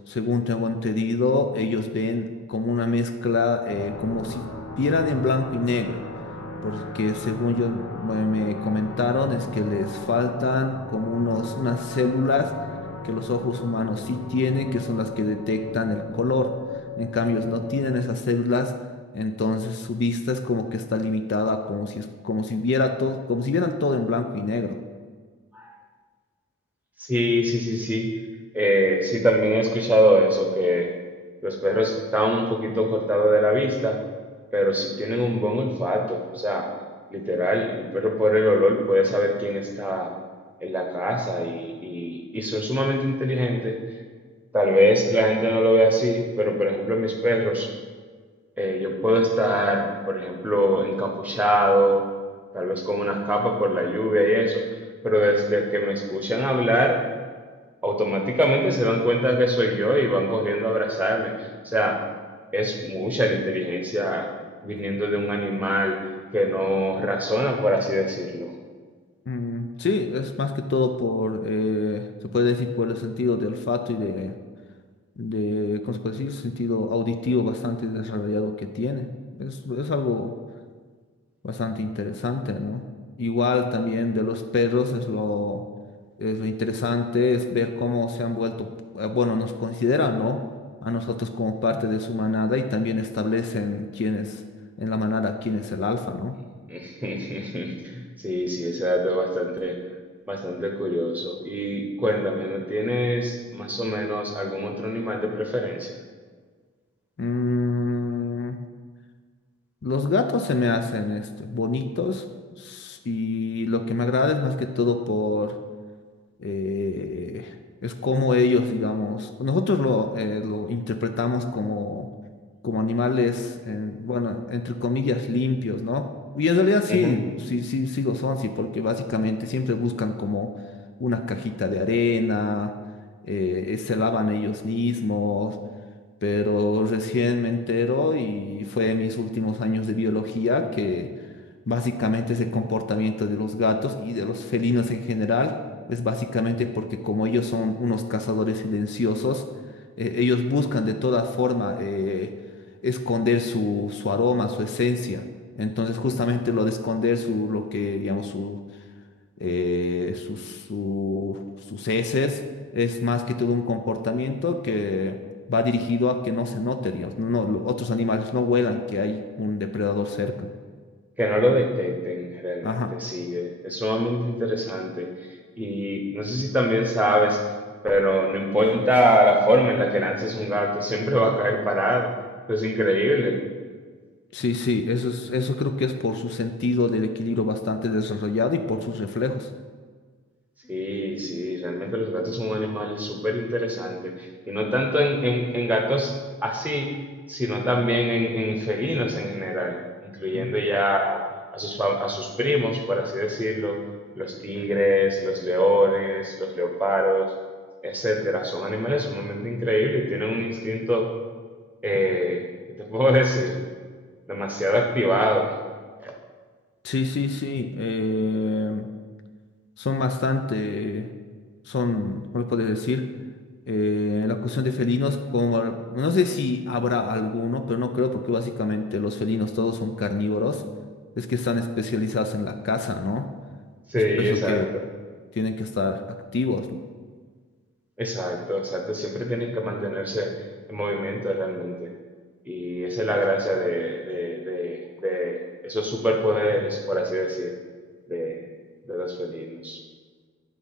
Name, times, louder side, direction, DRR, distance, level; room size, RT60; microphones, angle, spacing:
voice 1, 0.1-4.5 4.8-6.0 6.6-12.5 13.0-16.5 17.0-18.7 19.1-24.8 69.3-72.1 72.3-74.3 75.2-79.1 79.4-80.3 81.4-82.8 83.2-85.6 86.2-88.7 88.9-90.5 90.8-94.4 94.8-96.4 107.2-108.6 109.8-112.3 112.6-115.6 116.4-117.5 117.8-122.1 122.6-130.5 131.0-132.7 133.2-135.6 136.2-141.1 141.7-145.6 145.9-149.5 150.0-152.3 152.8-155.2 155.6-158.6 159.4-161.4 161.7-162.4 162.7-165.2 165.5-170.5 172.6-172.9 184.3-189.5 200.3-200.5 216.8-218.9 219.8-221.1 221.7-223.1 223.7-230.6 231.2-233.3 234.2-234.7 235.4-236.8, left 3 dB, 55° left, 8 dB, 0.4 m, -25 dB
sound 1, 3.7-18.0, left 2 dB, 80° left, 0.7 m, -36 dB
voice 2, 27.0-28.1 28.5-30.9 31.4-34.0 34.5-36.7 37.1-40.1 40.6-43.8 44.5-47.7 48.6-52.0 52.5-54.6 55.0-57.0 57.8-62.0 62.5-64.3 64.6-66.0 66.3-68.5 96.7-99.8 100.3-106.0 126.9-127.2 171.2-175.1 175.5-177.4 177.8-182.1 182.5-183.4 190.7-196.1 196.4-196.9 197.3-199.8 200.0-201.2 201.5-203.8 204.2-207.3 207.8-211.1 211.8-212.4 212.8-213.6 214.3-215.5 216.0-216.2 233.9-234.6 238.0-240.3 240.7-241.9 242.5-245.4 245.6-247.5 248.1-248.4 248.9-249.8, equal, 5° right, 1 dB, 0.8 m, -23 dB
10.0 x 3.5 x 5.6 m, 1.5 s
head